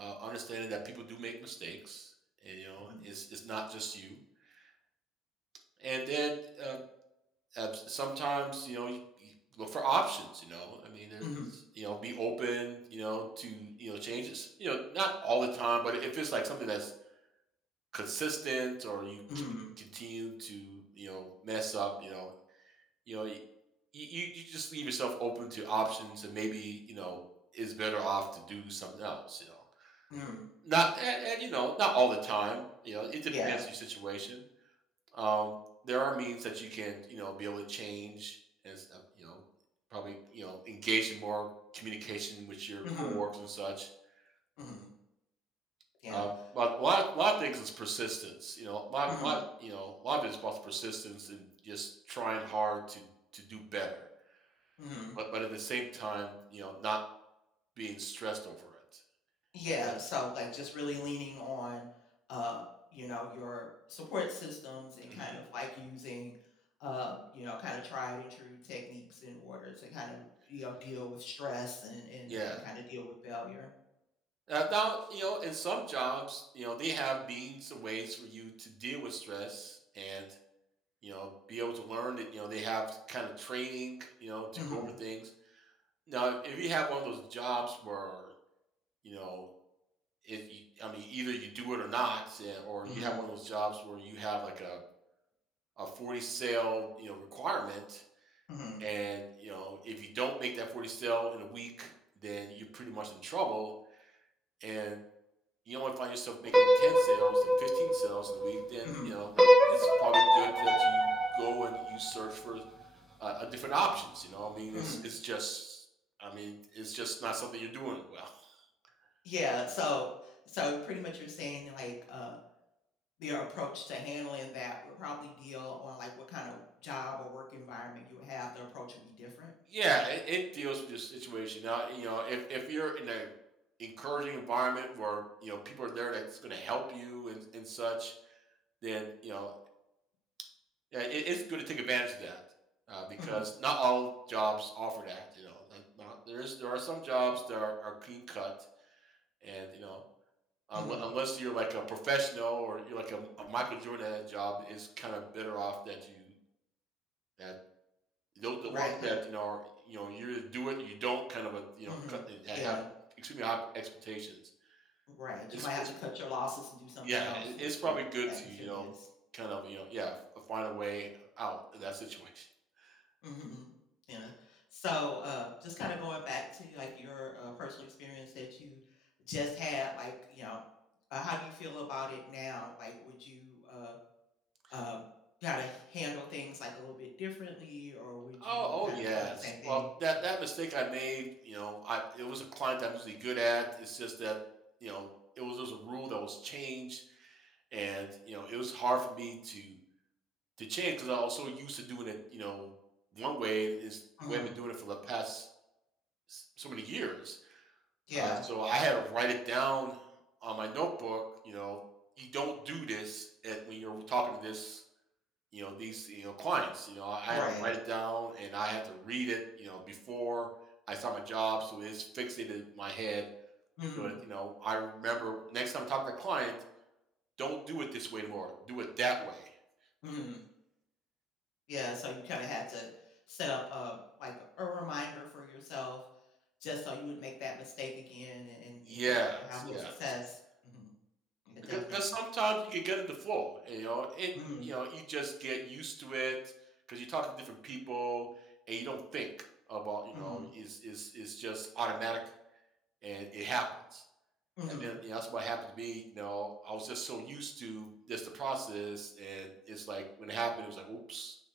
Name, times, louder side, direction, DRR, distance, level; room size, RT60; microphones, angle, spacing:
voice 1, 0.0-2.1 2.4-4.2 5.8-6.8 7.5-11.2 11.8-16.9 17.9-19.2 19.9-22.3 23.1-23.4 23.9-27.2 27.5-29.9 30.7-33.6 34.0-34.4 35.1-35.6 35.8-38.4 38.6-39.4 39.9-41.5 41.7-43.9 46.1-53.0 53.3-54.1 55.2-57.0 57.8-58.8 59.8-59.9 65.1-65.4 72.3-72.7 74.5-80.3 81.0-85.3 86.1-88.3 89.0-89.5 90.2-94.8 95.8-98.0 98.8-101.9 102.2-103.7 104.6-105.0 105.7-112.6 113.2-115.8 116.2-118.6 129.7-133.3 133.8-138.1 138.8-139.5 140.9-142.4 142.9-148.5 149.4-150.0 150.7-156.3 157.4-157.5 158.4-159.6 159.9-162.7 163.2-164.4 165.5-165.7 167.0-168.9 169.3-170.1 170.5-171.1 171.4-172.5 172.8-173.0 188.4-194.4 194.8-195.1 195.4-197.4 197.7-199.8 200.6-202.7 203.1-205.5 206.3-207.6 208.1-210.0 210.4-211.8 212.2-214.8 215.5-220.5 220.9-223.3 223.9-226.6 227.4-229.5 238.8-239.9 241.6-244.3 244.6-246.4 246.9-248.3 248.7-249.3 249.7-252.2 253.0-253.7 253.9-254.0 254.8-261.4, right 4 dB, 40° right, 4 dB, 1.1 m, -37 dB
voice 2, 2.8-3.1 11.2-11.5 19.3-19.7 30.1-30.5 33.3-33.6 42.8-43.2 44.6-44.9 46.0-46.2 49.1-49.4 54.8-55.2 59.5-61.9 62.3-66.3 66.8-73.7 84.6-84.8 92.8-93.2 98.5-98.8 108.8-109.2 114.7-115.1 119.2-122.4 123.2-129.5 143.2-143.4 150.7-151.1 158.6-159.2 161.9-162.2 162.5-162.8 165.1-168.0 168.3-169.1 173.2-173.7 174.1-178.8 179.3-180.6 181.1-184.0 184.7-185.1 185.4-189.8 204.2-204.5 208.1-208.5 217.3-217.7 223.8-224.2 230.0-230.4 231.7-234.3 234.6-236.0 236.6-239.1 239.3-240.9 241.5-242.1 244.3-244.7 250.1-250.5 254.6-255.0, left 3 dB, 80° left, 0 dB, 1.9 m, -40 dB
sound 1, 106.5-108.6 109.4-112.5, equal, 10° right, 1.4 m, -26 dB
6.0 x 4.0 x 4.1 m, 0.85 s
cardioid pair, 160°, 0 cm